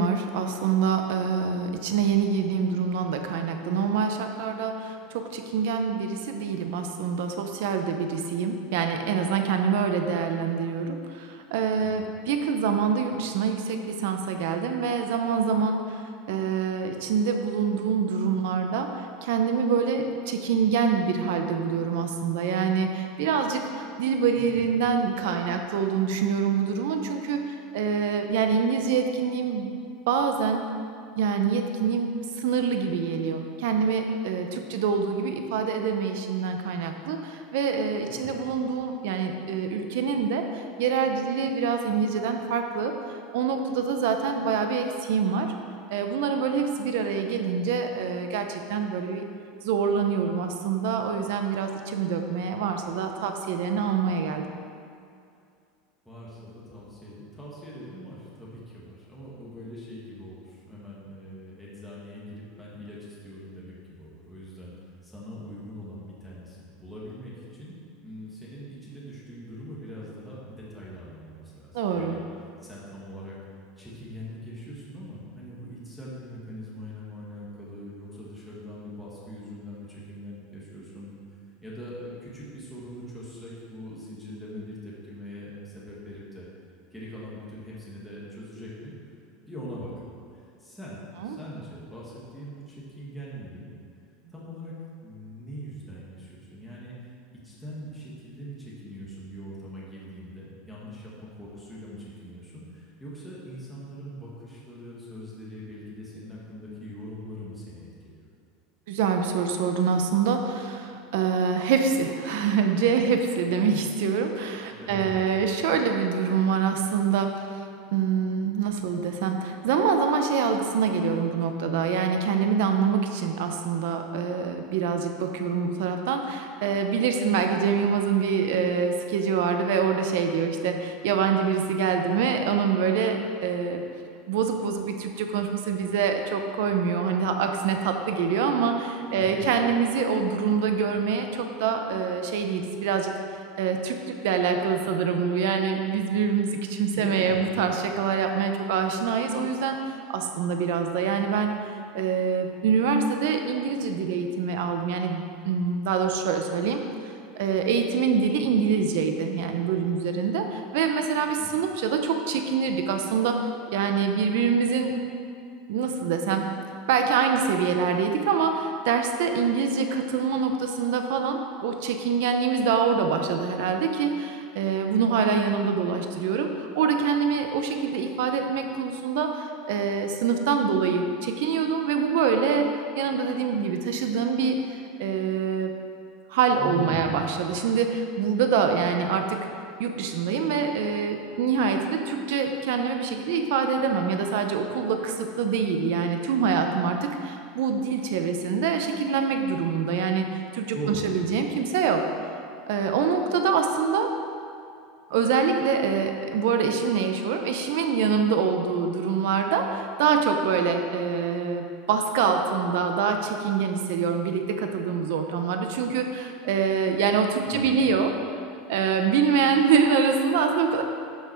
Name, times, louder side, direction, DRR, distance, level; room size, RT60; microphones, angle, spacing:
voice 1, 0.0-29.8 30.1-30.6 31.1-32.1 32.4-42.9 43.3-45.5 45.9-49.2 49.6-54.4 71.7-72.2 91.2-91.4 108.9-117.4 117.9-133.8 134.3-143.2 143.6-151.5 151.9-156.8 157.3-165.0 165.7-166.5 166.9-182.7 182.9-185.7 186.3-189.5 189.8-202.0 202.7-204.1 205.1-218.1 218.7-220.8, right 6 dB, 70° right, 6 dB, 0.7 m, -25 dB
voice 2, 24.4-24.8 38.1-38.5 56.0-64.7 65.0-72.2 72.6-73.3 73.8-81.2 81.6-86.5 86.9-88.9 89.4-93.7 94.3-94.7 95.0-97.1 97.4-108.3 114.8-115.4 139.0-139.5 146.9-147.5 161.4-161.5 186.6-187.2 200.7-201.1 217.4-217.8, equal, ahead, -8 dB, 1.6 m, -41 dB
12.0 x 5.8 x 4.5 m, 2.4 s
supercardioid pair, 170°, 0 cm